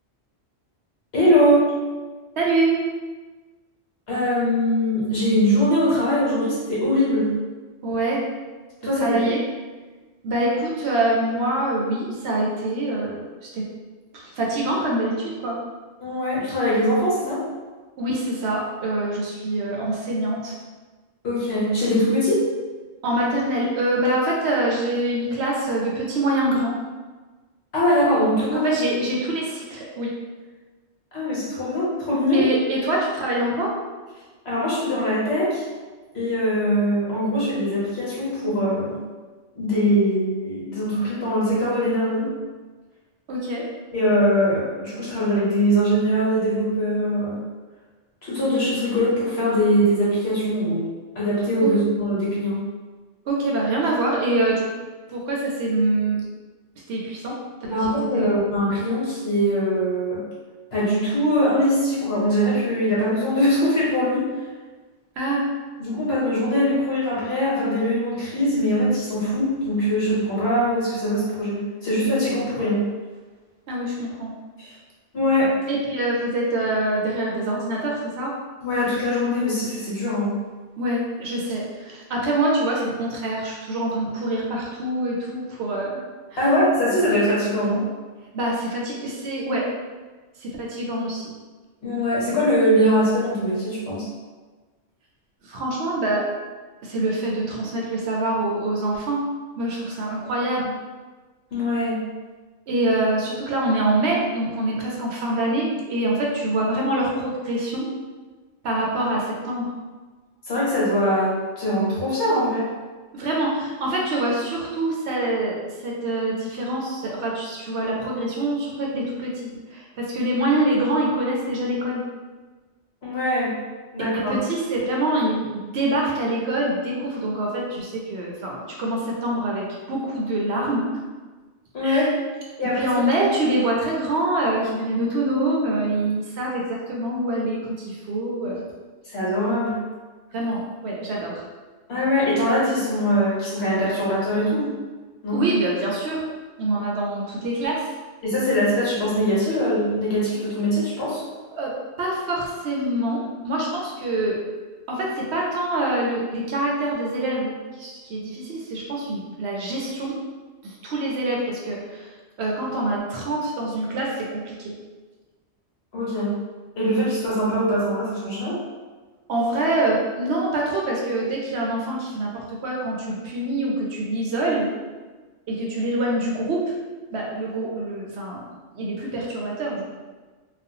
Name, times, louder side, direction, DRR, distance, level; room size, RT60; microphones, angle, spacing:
voice 1, 1.1-1.6 4.1-7.3 8.8-9.1 16.0-17.4 21.2-22.4 27.7-28.6 31.1-32.4 34.4-35.6 36.1-39.0 39.5-42.3 43.9-47.4 48.2-50.8 51.1-52.6 57.7-60.2 60.7-64.2 65.8-72.8 74.6-74.7 75.1-75.5 78.6-80.3 86.4-87.8 91.8-94.1 101.5-102.0 110.5-112.7 123.0-123.5 123.9-124.3 131.7-132.1 132.6-133.0 139.0-139.8 141.9-144.7 145.2-145.4 148.2-151.2 165.9-166.3 166.8-168.6, equal, 65° left, -8 dB, 1.2 m, -22 dB
voice 2, 2.4-2.8 7.8-8.3 9.0-9.4 10.2-13.7 14.1-15.6 18.0-20.5 23.0-26.7 28.2-30.1 32.3-33.8 43.3-43.7 51.6-51.7 53.3-54.7 55.1-56.2 56.9-57.4 57.7-57.9 58.1-58.3 65.2-65.5 73.7-74.3 75.7-78.3 80.8-86.0 88.3-89.7 90.4-91.3 95.4-96.3 96.8-99.2 99.6-100.7 102.7-107.9 108.6-109.7 113.1-115.6 115.8-122.0 124.1-131.0 131.8-132.1 132.6-138.6 140.3-141.4 145.3-146.2 146.6-147.9 151.5-154.4 154.9-160.2 160.6-162.1 162.4-164.7 169.3-174.7 175.5-176.7 177.1-178.5 178.7-179.8, right 1 dB, 70° right, -3 dB, 0.8 m, -25 dB
2.4 x 2.3 x 2.7 m, 1.3 s
omnidirectional pair, 1.2 m